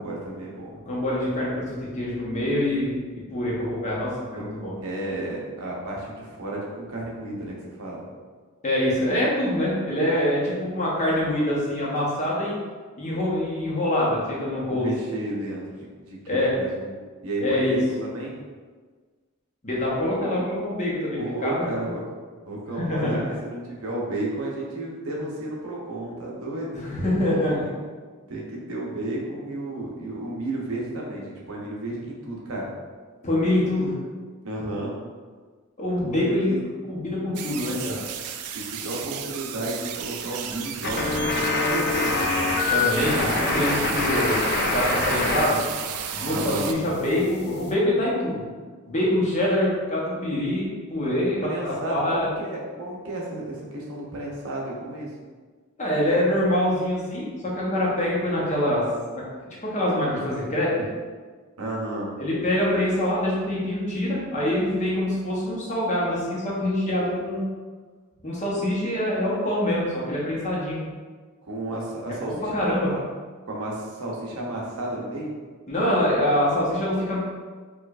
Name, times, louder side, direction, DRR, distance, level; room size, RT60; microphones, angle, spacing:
voice 1, 0.0-0.7 4.3-4.4 4.8-8.0 14.7-16.9 17.2-18.4 21.2-22.0 22.4-23.2 23.4-26.7 27.6-27.7 28.3-32.7 34.4-34.9 36.0-36.2 36.5-36.6 38.5-42.1 46.3-46.7 51.4-55.1 61.6-62.1 71.4-72.5 73.5-75.3, right 1 dB, 70° right, -3 dB, 0.8 m, -32 dB
voice 2, 0.9-4.7 8.6-12.6 13.0-14.9 16.3-16.6 17.4-17.8 19.6-21.7 22.8-23.2 26.7-27.6 33.2-33.9 35.8-36.6 36.9-38.0 42.7-44.5 44.7-45.6 46.1-48.4 48.8-52.3 55.8-58.9 59.2-59.3 59.6-60.7 62.2-67.5 68.2-70.8 72.3-72.9 75.7-77.2, left 1 dB, 35° left, -5 dB, 0.9 m, -25 dB
sound 1, 37.3-46.7, right 8 dB, 90° right, 0.3 m, -33 dB
sound 2, 40.8-45.5 45.7-47.7, left 3 dB, 50° left, 0.4 m, -26 dB
4.5 x 2.4 x 2.4 m, 1.5 s
head